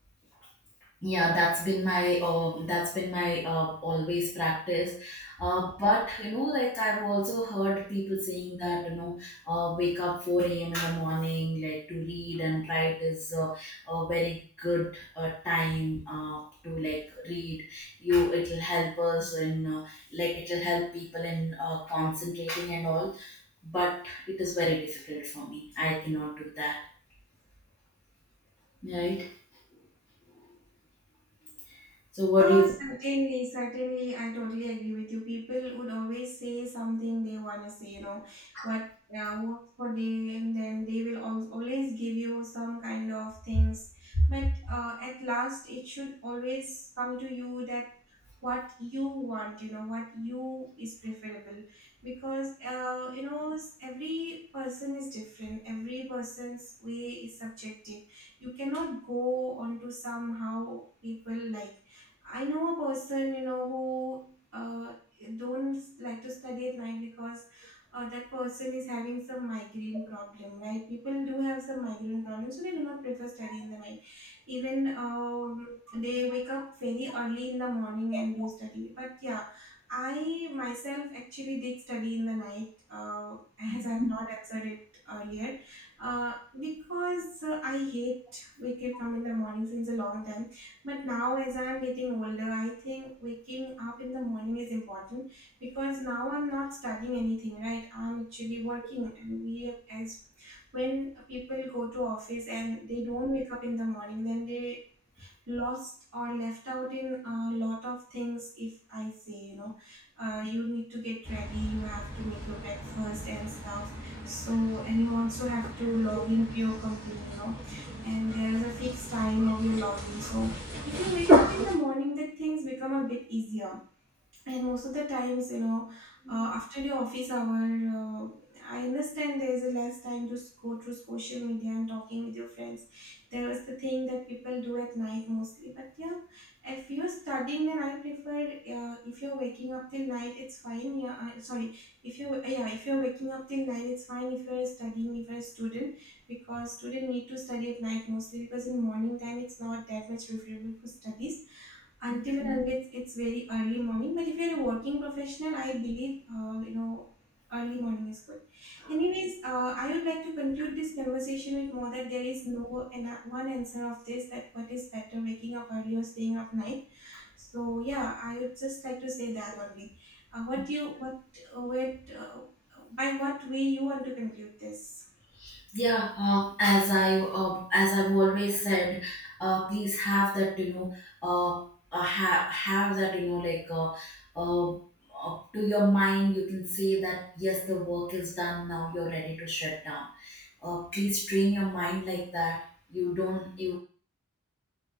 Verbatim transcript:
Yeah, that's been my um that's been my uh, always practice. Uh, but you know, like I've also heard people saying that you know, uh, wake up four a m in the morning, like to read and write is uh, a very good uh, time uh, to like read. You It will help us in uh, like it will help people in uh, concentrating and all. But it is very difficult for me. I cannot do that. Right. So what do Uh, you? certainly, certainly, I totally agree with you. People would always say something they want to say, you know, what uh, works for them, then they will al- always give you some kind of things. But uh, at last, it should always come to you that what you want, you know, what you is preferable. Because, uh, you know, s- every person is different, every person's way is subjective. You cannot go on to somehow people like I know a person, you know, who uh, don't like to study at night because uh, that person is having some migraine problem, right? People do have some migraine problem, so they do not prefer study in the night. Even um, they wake up very early in the morning and do study. But yeah, I myself actually did study in the night, uh, as I have not answered it earlier, uh, because uh, I hate waking up in the morning since a long time. But now, as I'm getting older, I think waking up in the morning is important because now I'm not studying anything, right? I'm actually working, and we, as when people go to office and they don't wake up in the morning, then they lost or left out in a lot of things. If I say, you know, uh, you need to get ready, you have to make your breakfast and stuff, so and you also have to log into your company, you know, and there's a fixed time of your login. So if you wake up in the morning, the things become a bit easier. And most of the times, you know, uh, after the office hour, uh, I understand there is a less time to s- go through social media and talking with your friends. There is the thing that people do at night mostly. But yeah, if you're studying, then I prefer, uh, if you're waking up till night, it's fine. Yeah, uh, sorry, if you yeah if you're waking up till night, it's fine. If you're studying, if you're a student, because student need to study at night mostly, because in morning time it's not that much preferable for studies until and unless it's very early morning. But if you're a working professional, I believe, uh, you know, early morning is good. Anyways, uh, I would like to conclude this conversation with more that there is no an- one answer of this, that what is better, waking up early or staying up night. So yeah, I would just like to say that only. Uh, what do you what uh, what uh, by what way you want to conclude this? Yeah, uh, as I uh, as I've always said, uh, please have that you know uh, uh, have have that you know like uh, uh, uh, to your mind. You can say that yes, the work is done now. You're ready to shut down. Uh, please train your mind like that. You don't you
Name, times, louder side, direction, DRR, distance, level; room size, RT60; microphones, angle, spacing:
voice 1, 1.0-23.4 23.6-26.8 28.8-29.3 31.7-31.9 32.1-32.7 38.5-38.7 53.1-53.2 75.7-75.8 83.7-84.1 126.3-126.4 152.1-152.2 158.8-158.9 175.4-184.8 185.1-192.6 192.9-193.8, equal, 5° left, -7 dB, 0.4 m, -29 dB
voice 2, 32.4-47.9 48.4-84.8 85.0-104.9 105.2-123.8 124.5-157.0 157.5-174.8, equal, 60° right, -10 dB, 1.1 m, -34 dB
sound 1, 111.2-121.7, equal, 10° right, 0.8 m, -32 dB
2.3 x 2.2 x 2.5 m, 0.39 s
head